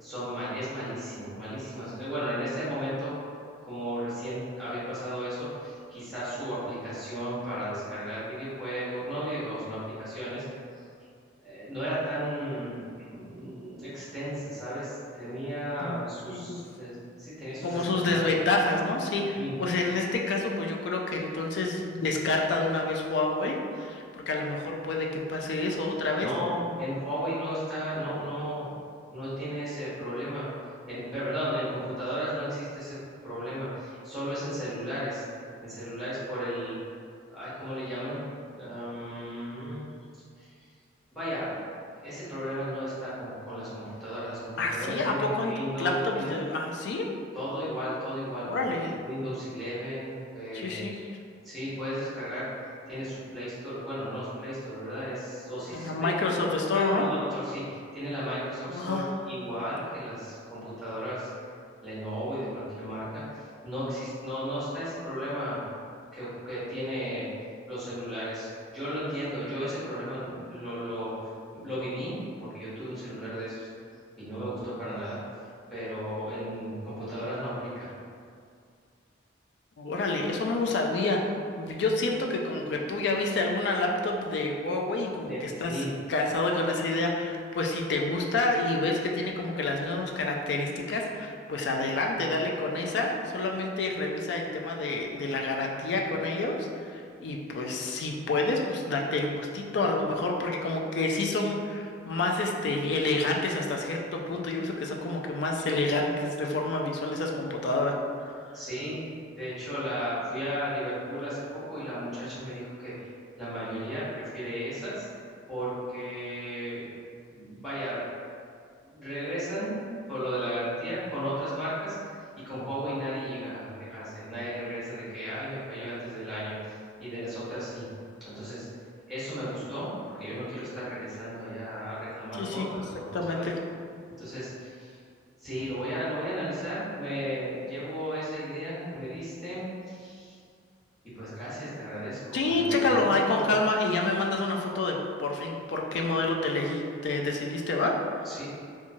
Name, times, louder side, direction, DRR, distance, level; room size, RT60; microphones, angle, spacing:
voice 1, 0.0-3.1 3.6-10.4 10.7-10.8 11.4-18.4 19.3-19.5 26.2-28.7 29.1-30.5 30.9-33.0 33.2-35.2 35.6-36.7 37.3-38.2 38.5-39.9 40.4-40.5 41.1-41.7 42.0-46.4 47.3-48.5 48.8-50.8 51.4-52.6 52.9-56.4 56.7-61.3 61.8-65.6 66.1-67.3 67.7-73.7 74.2-75.2 75.7-77.9 85.2-85.9 108.5-109.0 109.3-113.1 113.4-115.0 115.5-116.9 117.3-118.1 118.9-119.8 120.1-122.2 122.4-127.8 128.2-128.7 129.1-133.4 134.2-135.0 135.4-140.4 141.1-143.5 148.2-148.5, equal, ahead, -12 dB, 1.0 m, -35 dB
voice 2, 17.6-26.3 44.6-45.5 45.8-47.1 48.5-49.0 50.5-51.0 55.7-57.1 58.7-59.1 79.8-85.7 86.1-108.0 108.2-108.6 132.3-132.7 133.1-133.6 142.3-148.4, left 2 dB, 60° left, 1 dB, 0.3 m, -28 dB
2.9 x 2.3 x 2.6 m, 2.2 s
head